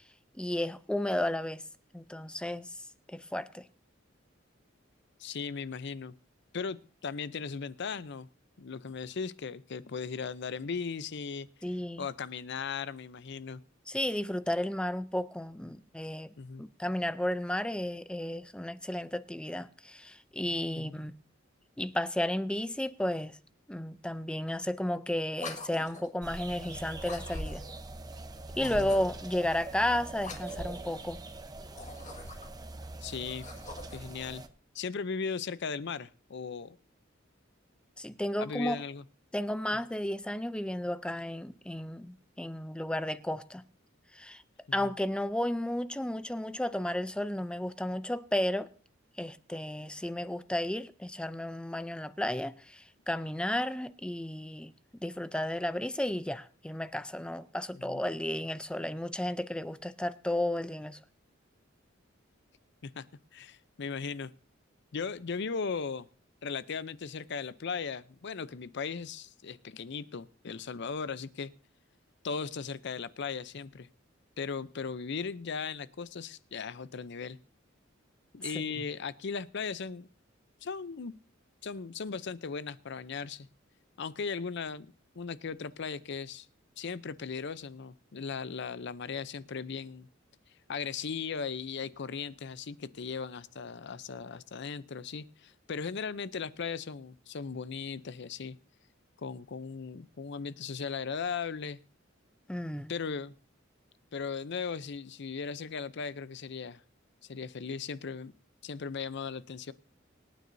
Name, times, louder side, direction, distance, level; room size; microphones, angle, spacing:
voice 1, 0.4-1.6 1.9-2.7 3.1-3.6 11.6-12.1 13.9-16.3 16.6-21.1 21.8-23.4 23.7-27.6 28.6-31.2 38.0-38.8 39.3-43.6 44.1-44.4 44.7-48.7 49.2-54.7 55.0-61.0 78.5-78.6 102.5-102.9, left 1 dB, 5° left, 0.5 m, -33 dB
voice 2, 5.2-6.1 6.5-8.3 8.6-11.5 12.0-13.6 16.4-16.6 20.7-20.9 28.6-28.9 33.0-33.5 33.9-34.4 34.7-36.8 38.4-39.0 44.8-44.9 57.7-58.0 62.8-63.0 63.3-64.3 64.9-66.1 66.4-71.5 72.2-73.9 74.4-77.4 78.3-80.1 80.6-81.1 81.6-83.5 84.0-86.5 86.8-90.1 90.7-98.6 99.2-101.8 102.9-103.3 104.1-106.8 107.3-108.3 108.6-109.7, left 5 dB, 60° left, 0.6 m, -37 dB
sound 1, 25.3-26.2 27.0-27.8 28.5-29.3 30.2-30.9 31.6-32.6 33.2-34.2, left 2 dB, 40° left, 1.9 m, -43 dB
sound 2, 26.2-34.5, right 2 dB, 20° right, 0.8 m, -44 dB
25.5 x 9.3 x 2.7 m
head